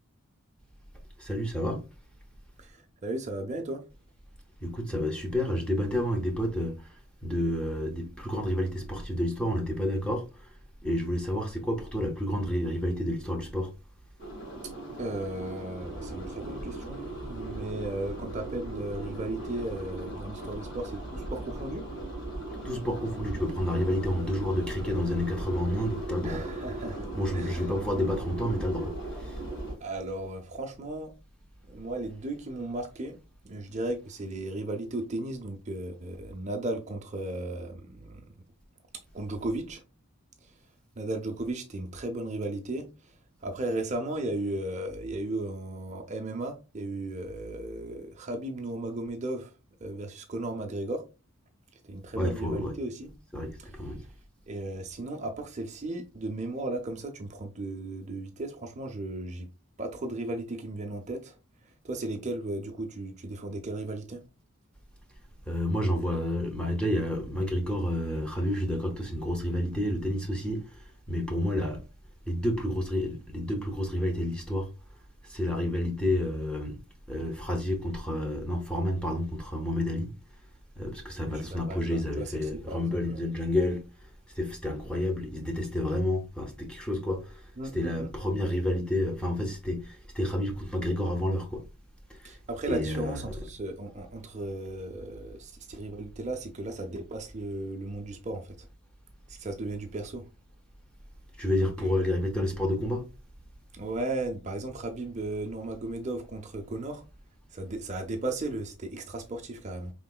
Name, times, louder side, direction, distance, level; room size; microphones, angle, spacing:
voice 1, 1.2-1.8 4.6-10.5 10.8-13.7 22.6-26.4 27.1-29.4 52.1-52.7 53.3-54.0 65.5-71.8 72.3-74.7 75.2-76.8 77.1-80.1 80.8-83.8 84.3-91.6 92.1-92.3 92.7-93.4 101.4-103.0, left 1 dB, 5° left, 0.7 m, -30 dB
voice 2, 2.6-3.8 15.0-21.8 26.2-27.1 27.3-27.6 29.8-31.1 31.7-33.2 33.4-38.2 39.1-39.8 40.4-40.5 41.0-42.9 43.4-49.5 49.8-51.0 51.9-53.1 54.5-59.5 59.8-61.4 61.8-64.2 81.2-82.3 82.7-83.2 87.6-88.1 92.2-98.5 99.3-100.2 101.6-101.9 103.7-107.0 107.5-109.9, right 2 dB, 30° right, 0.6 m, -35 dB
sound 1, 14.2-29.8, right 2 dB, 50° left, 2.3 m, -38 dB
5.1 x 3.7 x 2.3 m
head